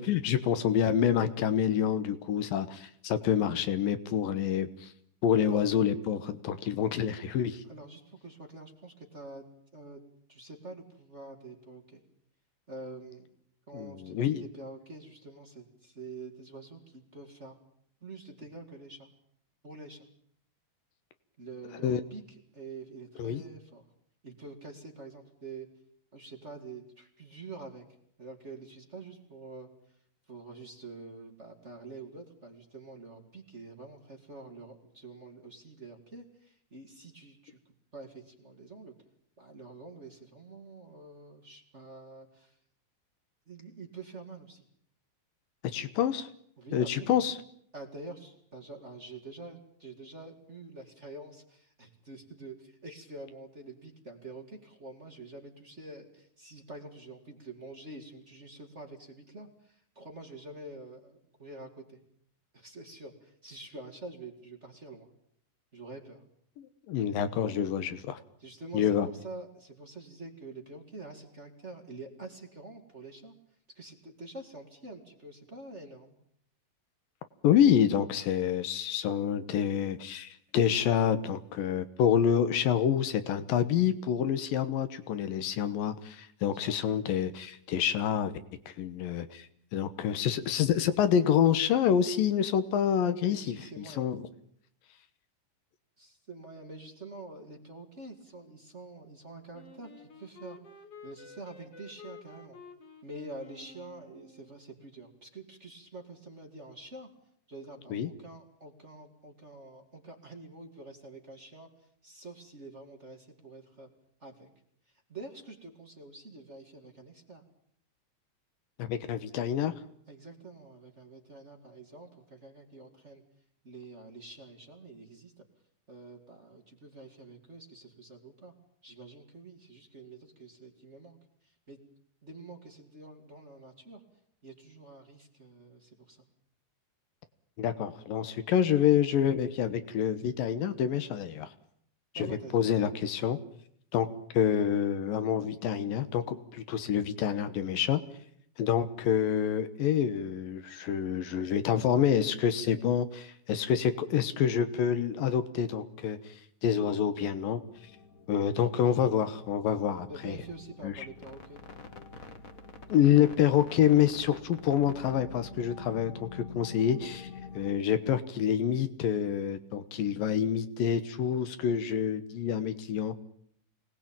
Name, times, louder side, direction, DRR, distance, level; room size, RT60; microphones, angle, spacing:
voice 1, 0.0-4.9 5.2-7.6 13.7-14.4 21.8-22.0 23.2-23.4 45.6-46.3 46.7-47.4 66.6-68.2 68.7-69.1 77.4-88.3 88.8-89.5 89.7-94.2 107.9-108.1 118.8-119.7 137.6-141.5 142.1-143.4 143.9-144.1 144.3-148.0 148.6-156.2 156.6-157.6 158.3-160.4 160.8-161.1 162.9-167.3 167.6-173.2, left 9 dB, 85° left, 12 dB, 2.9 m, -27 dB
voice 2, 5.4-5.8 7.6-9.5 9.7-10.0 10.3-12.0 12.7-13.3 13.7-17.6 18.0-19.1 19.6-20.1 21.4-23.9 24.2-25.7 26.1-27.9 28.2-29.7 30.3-37.6 37.9-38.9 39.4-42.6 43.5-44.7 46.6-47.3 47.7-62.0 62.5-65.1 65.7-66.2 68.4-73.3 73.7-76.1 86.4-86.8 93.3-94.1 96.0-100.6 101.0-102.6 103.0-107.1 107.5-111.7 112.0-113.9 114.2-114.5 115.1-117.4 120.1-123.2 123.6-125.4 125.9-128.5 128.8-131.2 131.4-131.8 132.2-134.0 134.4-136.3 142.1-143.0 160.1-161.6, right 2 dB, 20° right, 2 dB, 2.3 m, -47 dB
Wind instrument woodwind instrument, 99.5-104.6, left 4 dB, 45° left, 2.8 m, -51 dB
sound 1, 157.1-167.7, left 5 dB, 70° left, 0.8 m, -47 dB
24.5 x 18.5 x 8.9 m, 0.68 s
omnidirectional pair, 4.0 m